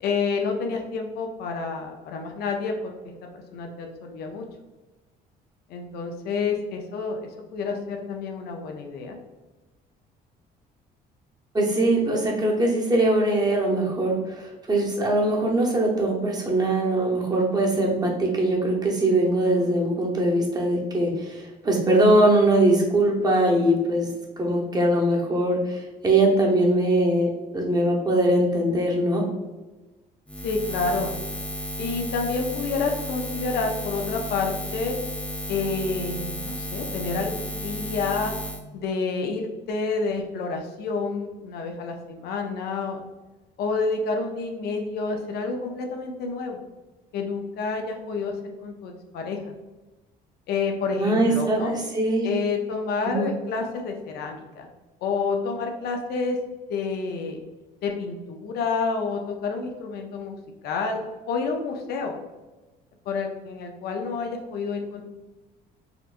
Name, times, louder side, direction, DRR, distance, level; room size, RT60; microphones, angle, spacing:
voice 1, 0.0-2.9 3.2-4.4 5.7-7.2 7.5-9.2 30.4-31.2 31.8-35.0 35.5-38.3 38.7-43.0 43.6-46.6 47.1-49.5 50.5-51.7 52.2-54.7 55.0-56.4 56.7-57.4 57.8-60.3 60.6-61.0 61.3-62.1 63.1-65.0, left 4 dB, 70° left, 3 dB, 0.6 m, -29 dB
voice 2, 11.5-24.1 24.4-29.2 51.0-52.3 53.0-53.3, right 1 dB, 25° right, -1 dB, 0.9 m, -22 dB
Buzz, 30.3-38.6, equal, 5° left, 0.4 m, -33 dB
4.3 x 2.6 x 2.5 m, 1.1 s
cardioid pair, 110°, 17 cm